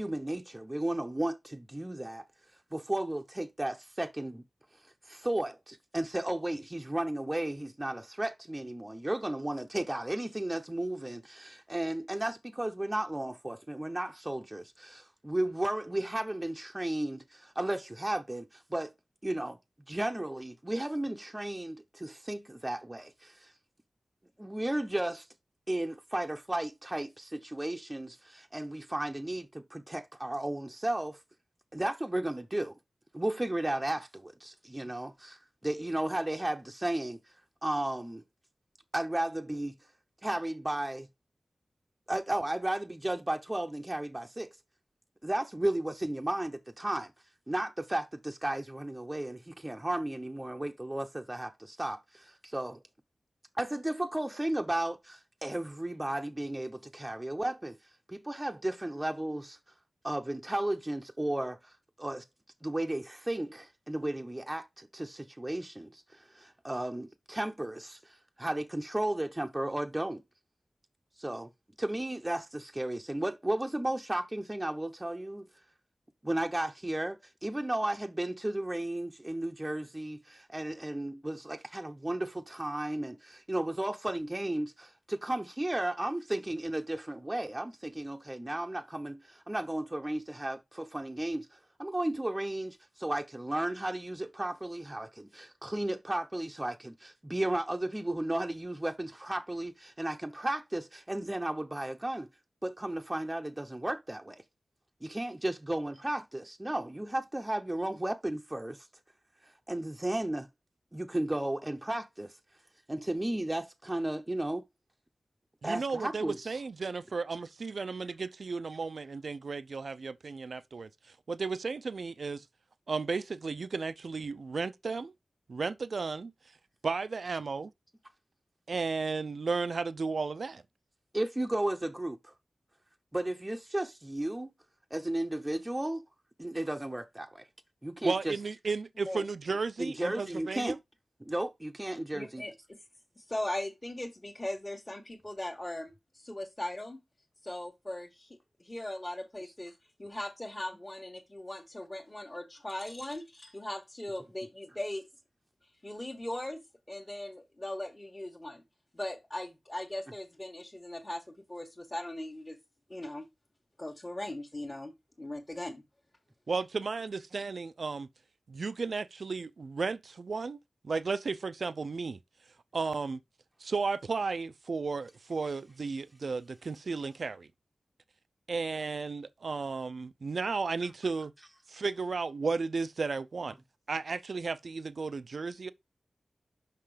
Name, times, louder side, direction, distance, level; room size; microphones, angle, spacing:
voice 1, 0.0-2.2 2.7-4.4 4.8-18.9 19.2-19.6 19.9-23.5 24.4-25.3 25.7-31.2 31.7-32.8 33.1-37.2 37.6-38.2 38.9-39.8 40.2-41.1 42.1-44.6 45.2-47.1 47.5-52.8 53.6-57.8 58.1-59.6 60.0-61.7 62.0-62.2 62.6-70.2 71.2-71.5 71.8-75.5 76.2-102.3 102.6-104.4 105.0-108.9 109.4-110.5 110.9-112.4 112.9-114.6 115.6-116.6 131.1-132.3 133.1-134.5 134.9-136.0 136.4-137.5 137.8-138.3 139.8-140.8 141.2-142.4, right 1 dB, 20° right, 0.7 m, -34 dB
voice 2, 115.6-120.9 121.3-122.4 122.9-125.1 125.5-126.3 126.8-127.7 128.7-130.6 138.0-140.8 166.5-168.1 168.5-170.6 170.8-172.2 172.7-173.2 173.6-177.5 178.5-181.3 181.7-183.5 183.9-185.7, right 4 dB, 75° right, 0.5 m, -34 dB
voice 3, 142.1-142.5 143.2-147.0 147.4-155.1 155.8-156.6 156.9-158.6 158.9-162.6 162.9-163.2 163.8-164.9 165.2-165.8 167.3-167.4, left 1 dB, 25° left, 1.6 m, -39 dB
5.8 x 5.5 x 5.0 m
wide cardioid pair, 65°, 0 cm